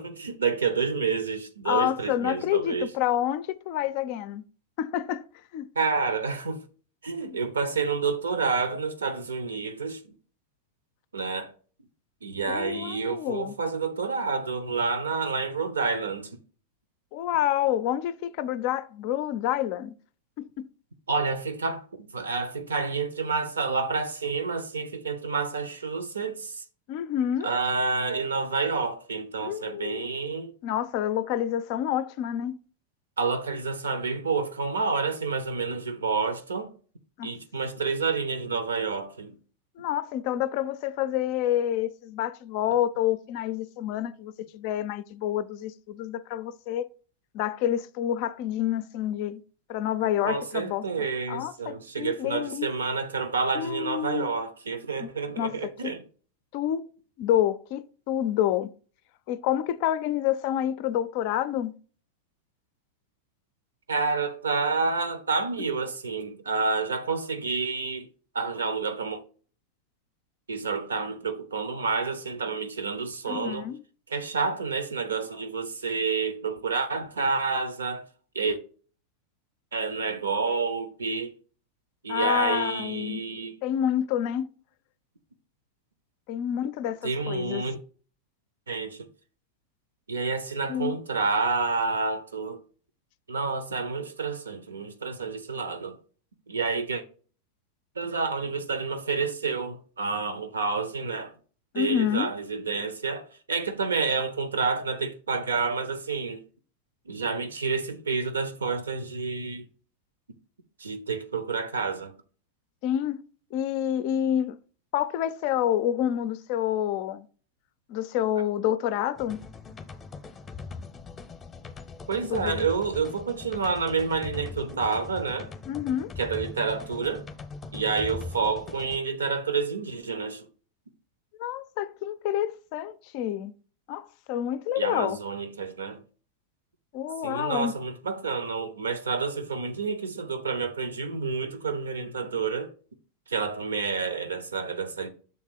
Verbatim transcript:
Daqui a dois meses, dois, Nossa, três não meses, acredito. talvez. Pra onde tu vais again? Cara, eu passei no doutorado nos Estados Unidos, né? E aí eu vou Uau! fazer doutorado lá, na, lá em Rhode Island. Uau! Onde fica Brood Brood Island? Olha, fica, eh, ficaria entre Massa, lá pra cima, assim, fica entre Massachusetts, Uhum. ah, e Nova York. Então, assim, é Hum. bem. Nossa, localização ótima, né? A localização é bem boa, fica uma hora, assim, mais ou menos de Boston e, tipo, Nossa. umas três horinhas de Nova York. Nossa, então dá para você fazer esses bate-volta ou finais de semana que você tiver mais de boa dos estudos, dá para você dar aqueles pulos rapidinho assim de para Nova Com York, para Boston. Nossa, certeza. Cheguei que final de delícia! semana, quero baladinha em Nova Hum, York. nossa, que tudo, que tudo! E como que tá a organização aí para o doutorado? Cara, tá, tá mil, assim. Ah, já consegui arranjar um lugar pra. Isso era o que tava me preocupando mais, assim, tava me tirando o sono. Uhum. Que é chato, né? Esse negócio de você procurar a casa, e aí é, não é golpe, e Ai, aí tem muito, né? Tem muito dessas tem coisas. muita gente. E aí assina Hum. contrato. Nossa, é muito estressante, muito estressante esse lado. E aí, graças a universidade me ofereceu ah, um housing, né? Deles, a Uhum. residência. E aí que também é um contrato, né? Tem que pagar, mas assim, já me tira esse peso das costas de, de ter que procurar casa. Sim. E, e qual que vai ser o, o rumo do seu do seu doutorado? Pois é, eu, eu vou continuar na mesma linha que eu tava, né? Uhum. Que é da literatura. E aí eu foco em literaturas indígenas Nossa, que interessante. Nossa, muito e legal. amazônicas, né? Sim, Uau. nossa, muito bacana. O mestrado assim, foi muito enriquecedor para mim. Aprendi muito com a minha orientadora, que ela também é é dessa, é dessa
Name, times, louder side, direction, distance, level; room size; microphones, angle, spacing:
voice 1, 0.0-2.9 5.7-6.6 7.0-10.1 11.1-11.5 12.2-16.3 21.1-26.6 27.4-30.5 33.2-36.7 37.2-39.4 50.2-56.0 63.9-68.1 68.3-69.2 70.5-73.7 74.1-78.1 78.3-78.6 79.7-81.3 82.0-83.6 87.0-87.8 88.7-89.1 90.1-92.6 93.3-96.0 96.5-97.0 98.0-101.3 101.7-106.4 107.1-109.7 110.8-112.1 122.1-125.5 126.2-127.3 127.7-130.5 134.8-136.0 137.2-142.7 143.3-145.1, right 4 dB, 70° right, 0.8 m, -29 dB
voice 2, 1.7-4.4 4.8-5.2 5.5-5.7 7.2-7.4 12.5-13.5 17.1-19.9 20.4-20.7 26.9-27.5 29.4-30.2 30.6-32.6 37.2-37.3 39.8-46.9 47.3-49.4 49.7-50.8 51.3-52.7 53.5-54.3 55.0-55.1 55.4-55.9 56.5-56.9 57.2-58.7 59.3-61.7 73.3-73.8 82.1-83.2 83.6-84.5 86.3-87.6 90.7-91.0 101.7-102.3 112.8-113.2 113.5-114.6 114.9-117.3 117.9-119.4 122.3-122.6 125.7-126.1 131.4-133.5 133.9-135.2 136.9-137.7, left 11 dB, 45° left, 0.4 m, -28 dB
sound 1, 119.2-129.0, left 4 dB, 20° left, 0.8 m, -41 dB
7.0 x 3.6 x 4.9 m
figure-of-eight pair, 90°, 0 cm